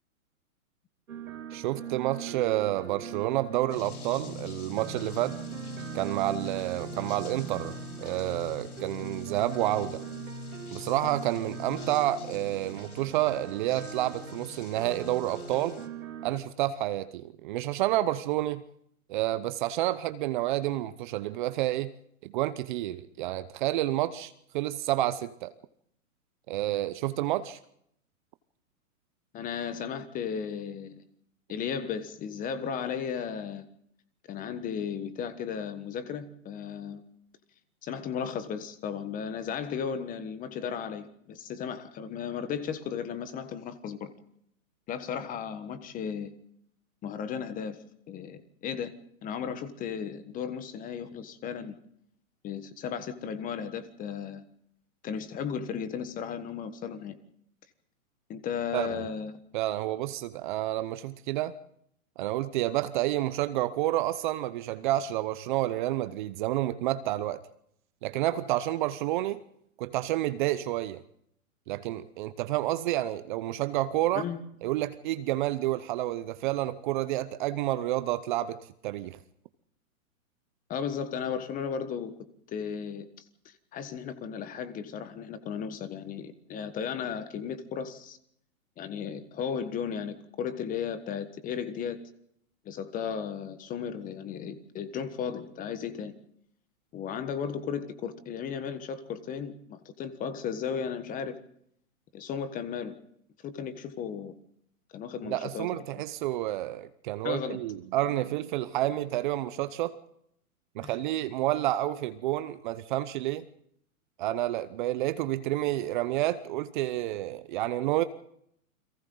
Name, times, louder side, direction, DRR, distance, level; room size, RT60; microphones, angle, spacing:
sound 1, 1.1-16.4, right 8 dB, 75° right, 3.6 m, -42 dB
voice 1, 1.5-5.4 5.9-10.0 10.7-15.7 16.2-18.6 19.1-21.9 22.2-25.5 26.5-27.6 58.7-59.0 59.5-61.5 62.2-67.4 68.0-69.4 69.8-71.0 71.7-74.2 74.6-78.6 78.8-79.2 105.2-109.9 110.8-113.5 114.2-118.0, right 15 dB, 35° right, 13 dB, 0.8 m, -29 dB
sound 2, 3.7-15.9, left 4 dB, 90° left, 3.1 m, -44 dB
voice 2, 29.3-31.0 31.5-33.7 34.3-37.0 37.8-44.1 44.9-46.3 47.0-47.8 48.1-48.9 49.2-51.8 52.4-54.4 55.0-57.2 58.3-59.4 74.1-74.4 80.7-82.1 82.5-83.1 83.4-88.2 88.8-92.0 92.6-96.2 96.9-101.4 102.1-103.0 103.4-104.3 104.9-106.0 107.2-107.6 110.8-110.9, left 7 dB, 20° left, 12 dB, 1.4 m, -35 dB
29.5 x 23.0 x 3.9 m, 0.72 s
hypercardioid pair, 135°, 43 cm